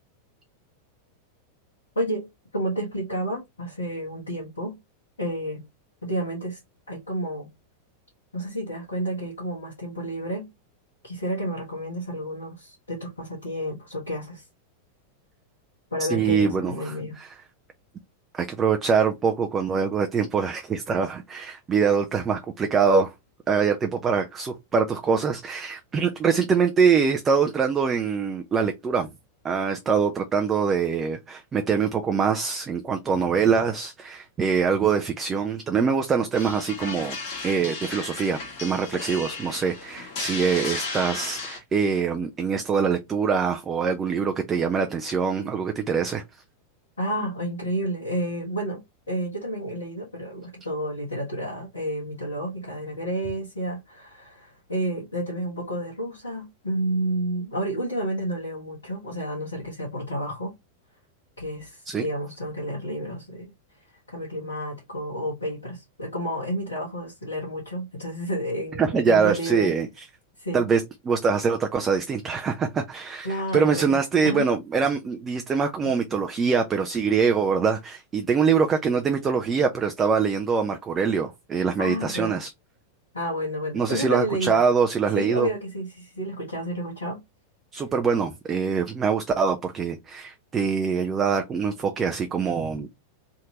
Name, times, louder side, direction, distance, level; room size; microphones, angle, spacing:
voice 1, 1.9-2.3 2.5-4.8 5.2-5.6 6.0-6.6 6.9-7.5 8.3-10.5 11.0-14.4 15.9-17.2 47.0-60.5 61.4-63.5 64.1-69.7 70.4-70.6 73.2-74.5 75.8-75.9 81.8-82.4 83.1-84.6 85.1-87.2, right 1 dB, 75° left, 1.4 m, -30 dB
voice 2, 16.1-17.3 18.3-23.1 23.5-29.1 29.4-37.2 37.4-46.2 61.9-62.1 68.8-70.1 70.5-82.5 83.7-85.5 87.7-92.9, right 6 dB, 20° right, 0.5 m, -24 dB
sound 1, 36.3-41.6, left 3 dB, 45° left, 1.6 m, -34 dB
3.4 x 2.8 x 2.8 m
figure-of-eight pair, 90°, 0 cm